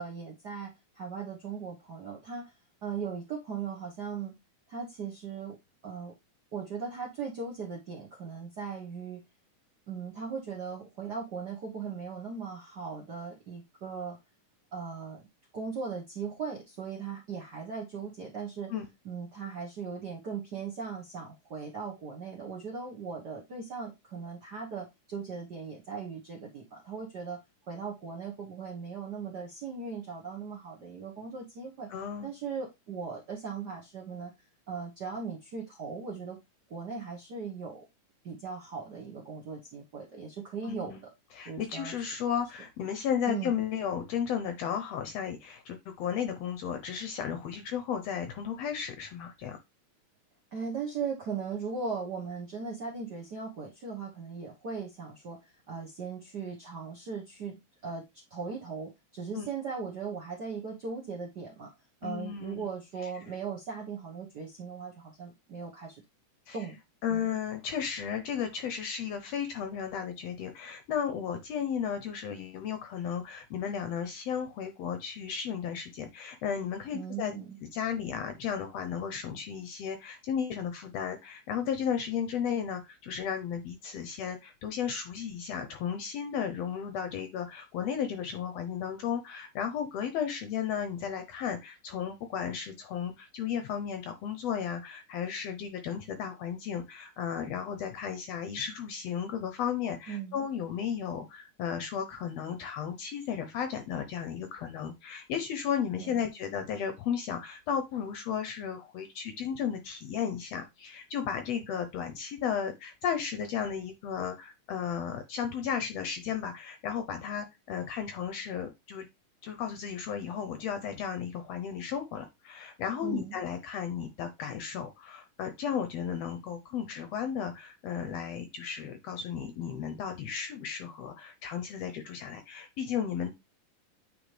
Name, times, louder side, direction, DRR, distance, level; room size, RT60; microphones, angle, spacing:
voice 1, 0.0-2.5 2.8-4.3 4.7-5.6 5.8-6.1 6.5-9.2 9.9-14.2 14.7-15.2 15.5-18.7 19.0-27.4 27.7-31.9 32.2-34.3 34.7-36.4 36.7-37.9 38.2-41.1 41.4-41.9 43.3-43.6 50.5-58.0 58.3-61.7 62.0-66.0 66.5-66.8 67.1-67.3 76.9-77.6 100.1-100.4 106.0-106.2 123.0-123.4, right 5 dB, 60° right, -2 dB, 1.1 m, -38 dB
voice 2, 31.9-32.3 40.6-41.0 41.3-49.6 59.3-59.5 62.0-62.7 63.0-63.1 66.5-66.6 67.0-77.3 77.7-119.1 119.4-133.3, left 8 dB, 70° left, 7 dB, 1.6 m, -34 dB
9.0 x 3.9 x 3.2 m, 0.21 s
omnidirectional pair, 3.6 m